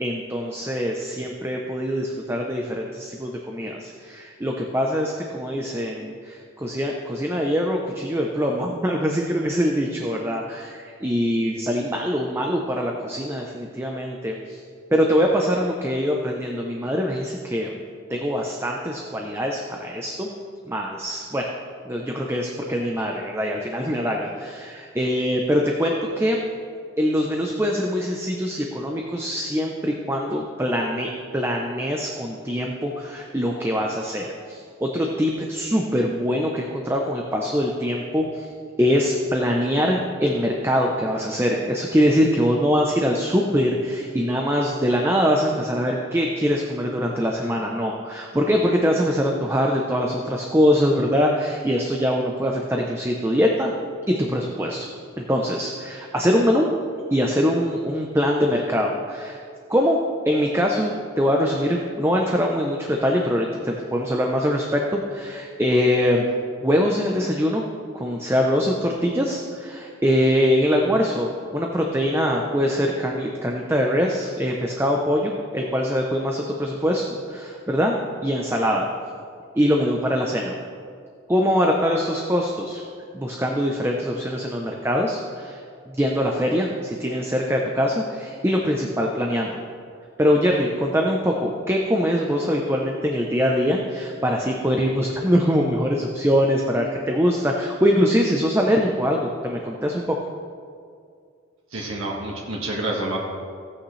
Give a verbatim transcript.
Entonces, siempre he podido disfrutar de diferentes tipos de comidas. Lo que pasa es que, como dicen, cocina, cocina de hierro, cuchillo de plomo, algo así creo que es el dicho, ¿verdad? Y salí malo, malo para la cocina, definitivamente. Pero te voy a pasar a lo que he ido aprendiendo. Mi madre me dice que tengo bastantes cualidades para esto, más, bueno, yo creo que es porque es mi madre, ¿verdad? Y al final me halaga. Eh, pero te cuento que eh, los menús pueden ser muy sencillos y económicos siempre y cuando plane, planees con tiempo lo que vas a hacer. Otro tip súper bueno que he encontrado con el paso del tiempo es planear el mercado que vas a hacer. Eso quiere decir que vos no vas a ir al súper y nada más de la nada vas a empezar a ver qué quieres comer durante la semana. No. ¿Por qué? Porque te vas a empezar a antojar de todas las otras cosas, ¿verdad? Y esto ya uno puede afectar inclusive tu dieta y tu presupuesto. Entonces, hacer un menú y hacer un, un plan de mercado. ¿Cómo? En mi caso, te voy a resumir, no voy a entrar en mucho detalle, pero ahorita te podemos hablar más al respecto. Eh, huevos en el desayuno con sea arroz o tortillas. Eh, en el almuerzo, una proteína puede ser carnita, carnita de res, eh, pescado o pollo, el cual se adecue más a tu presupuesto, ¿verdad? Y ensalada. Y lo mismo para la cena. ¿Cómo abaratar estos costos? Buscando diferentes opciones en los mercados, yendo a la feria, si tienen cerca de tu casa, y lo principal, planeando. Pero Jerry, contame un poco, ¿qué comes vos habitualmente en el día a día para así poder ir buscando como mejores opciones, para ver qué te gusta? O inclusive si sos alérgico o algo, que me contés un poco. Sí, sí, no, much- muchas gracias, Matt.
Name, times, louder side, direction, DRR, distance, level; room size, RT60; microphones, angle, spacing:
voice 1, 0.0-14.6 14.9-17.8 18.1-20.3 20.7-21.5 21.8-26.4 27.0-38.5 38.8-53.7 54.1-54.9 55.2-56.7 57.1-59.4 59.7-60.0 60.2-66.3 66.6-67.6 67.9-78.9 79.5-80.6 81.3-82.8 83.1-85.6 85.9-89.5 90.2-100.2, equal, 10° right, 0 dB, 0.6 m, -23 dB
voice 2, 101.7-103.2, right 1 dB, 85° right, -4 dB, 1.5 m, -28 dB
15.5 x 8.8 x 3.2 m, 2.2 s
head